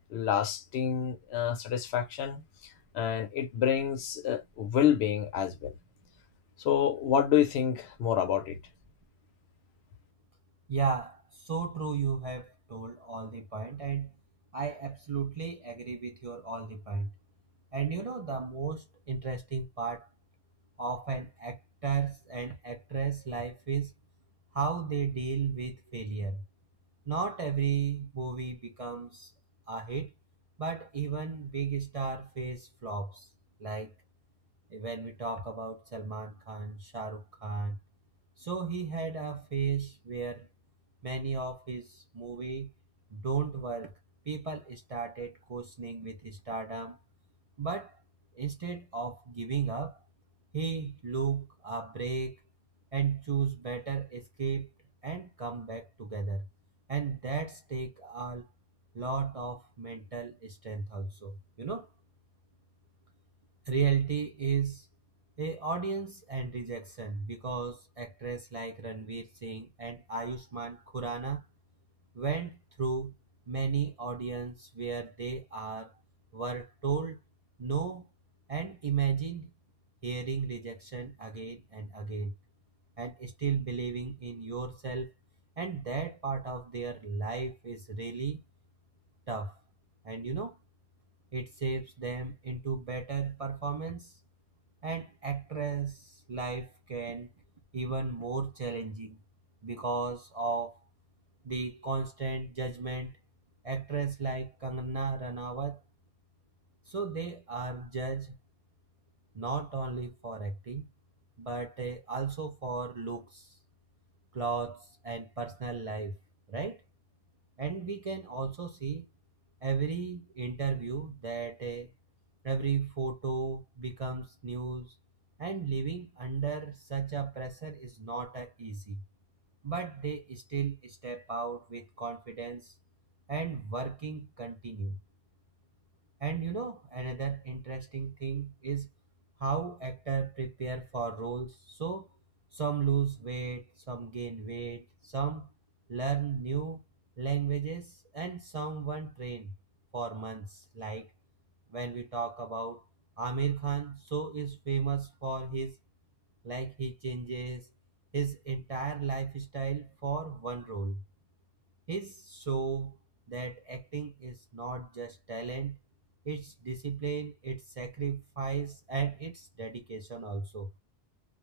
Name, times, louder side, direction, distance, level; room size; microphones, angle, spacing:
voice 1, 0.1-5.7 6.6-8.6, left 9 dB, 75° left, 0.8 m, -28 dB
voice 2, 10.7-14.1 14.5-17.1 17.7-20.1 20.8-23.9 24.5-26.4 27.1-29.3 29.7-30.1 30.6-33.3 33.6-33.9 34.7-37.8 38.4-40.5 41.0-42.7 43.1-43.9 44.3-47.0 47.6-47.9 48.3-50.0 50.5-52.4 52.9-54.7 55.0-56.5 56.9-58.5 58.9-61.9 63.7-64.9 65.4-71.4 72.1-73.1 73.5-75.9 76.3-77.2 77.6-78.0 78.5-79.5 80.0-82.3 83.0-85.1 85.6-88.4 89.3-89.6 90.0-90.6 91.3-94.1 94.8-97.3 97.7-99.2 99.6-100.8 101.4-103.1 103.6-105.8 106.9-108.3 109.3-110.9 111.4-113.6 114.3-116.2 116.5-116.8 117.6-119.1 119.6-121.9 122.4-124.9 125.4-129.0 129.6-132.7 133.3-135.0 136.2-138.9 139.4-142.1 142.5-145.5 145.9-146.8 147.2-149.5 149.9-151.1 151.7-152.8 153.2-155.8 156.4-157.6 158.1-161.0 161.9-163.0 163.3-165.8 166.2-170.7, right 5 dB, 40° right, 0.6 m, -34 dB
2.3 x 2.1 x 3.0 m
omnidirectional pair, 1.1 m